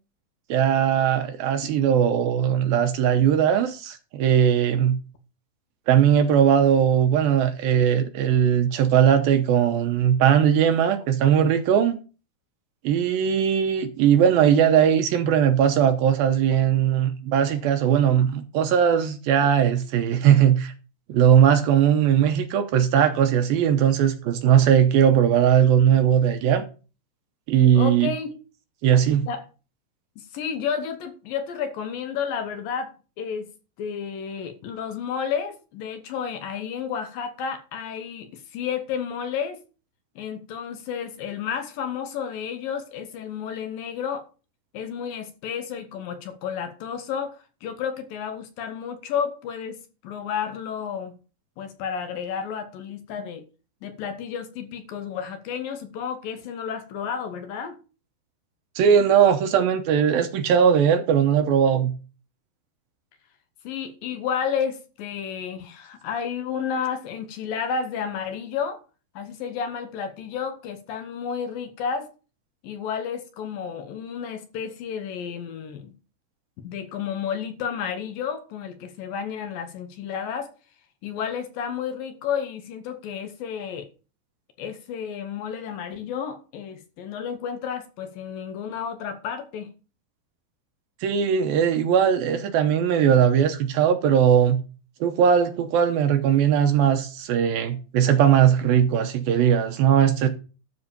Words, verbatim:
ya ha sido las layudas. Eh, también he probado, bueno, eh, el chocolate con pan de yema, que está muy rico. Y, y bueno, y ya de ahí siempre me paso a cosas bien básicas o bueno, cosas ya, este, lo más común en México, pues tacos y así. Entonces, pues no sé, quiero probar algo nuevo de allá Ok, y, y así. la- sí, yo, yo te, yo te recomiendo, la verdad, este, los moles. De hecho, eh, ahí en Oaxaca hay siete moles. Entonces, el más famoso de ellos es el mole negro. Es muy espeso y como chocolatoso. Yo creo que te va a gustar mucho. Puedes probarlo, pues, para agregarlo a tu lista de, de platillos típicos oaxaqueños. Supongo que ese no lo has probado, ¿verdad? Sí, no, justamente he escuchado de él, pero no lo he probado. Sí, igual este, hay unas enchiladas de amarillo, así se llama el platillo, que están muy ricas. Igual es como una especie de, mm, de como molito amarillo con el que se bañan las enchiladas. Igual está muy rico y siento que ese, ese mole de amarillo, este, no lo encuentras pues en ninguna otra parte. Sí, eh, igual, ese también medio lo había escuchado, pero ¿tú cuál, tú cuál me recomiendas más, eh, que sepa más rico? Así que digas, no, este.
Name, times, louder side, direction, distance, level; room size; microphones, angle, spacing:
voice 1, 0.5-5.0 5.9-12.0 12.8-20.7 21.1-26.6 27.5-28.1 28.8-29.3 58.8-61.9 91.0-94.6 95.0-100.3, right 9 dB, 75° right, 2.5 m, -19 dB
voice 2, 27.7-28.3 29.3-29.4 30.2-33.5 33.8-39.6 40.2-44.3 44.7-49.8 50.0-51.2 51.6-53.4 53.8-57.8 63.6-68.8 69.2-72.1 72.6-75.9 76.6-80.5 81.0-83.9 84.6-89.7, left 7 dB, 70° left, 2.5 m, -31 dB
12.5 x 4.8 x 6.7 m
omnidirectional pair, 4.7 m